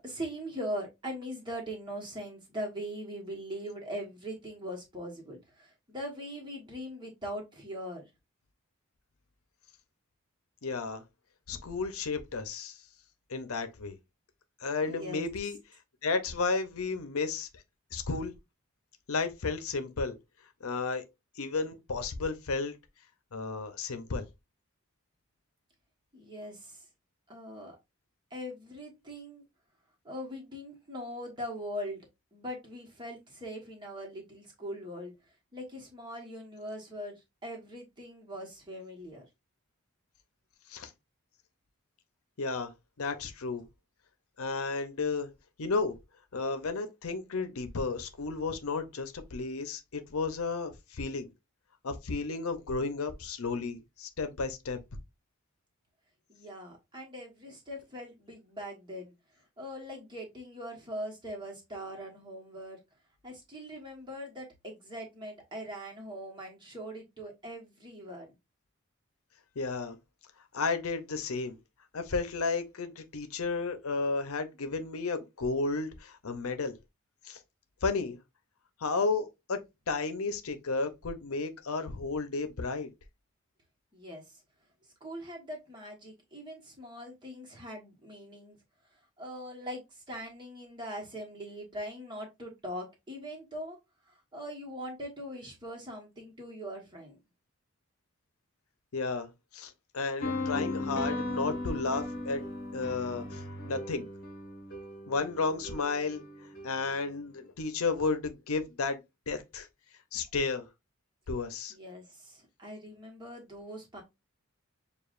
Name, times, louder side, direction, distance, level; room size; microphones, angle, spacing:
voice 1, 0.0-8.0 14.8-15.3 26.1-26.8 27.3-27.8 28.3-29.4 30.0-32.1 32.3-35.1 35.5-39.2 56.3-59.1 59.6-62.8 63.2-68.3 83.9-84.4 85.0-88.6 89.2-93.8 94.1-97.2 111.7-114.0, equal, 20° right, 1.3 m, -41 dB
voice 2, 10.6-11.0 11.5-12.8 13.3-14.0 14.6-15.6 16.0-17.5 17.9-18.3 19.1-20.2 20.6-21.0 21.4-22.7 23.3-24.3 40.7-40.9 42.4-42.7 43.0-43.7 44.4-45.3 45.6-45.9 46.3-51.3 51.8-54.8 69.6-70.0 70.5-71.6 71.9-76.7 77.2-77.4 77.8-78.2 78.8-79.6 79.9-82.9 98.9-102.4 102.7-104.1 105.1-106.2 106.6-109.0 109.3-109.7 110.1-110.7 111.3-111.7, left 4 dB, 80° left, 0.7 m, -33 dB
sound 1, 100.2-107.1, left 2 dB, 40° left, 1.2 m, -37 dB
6.8 x 2.4 x 2.5 m
head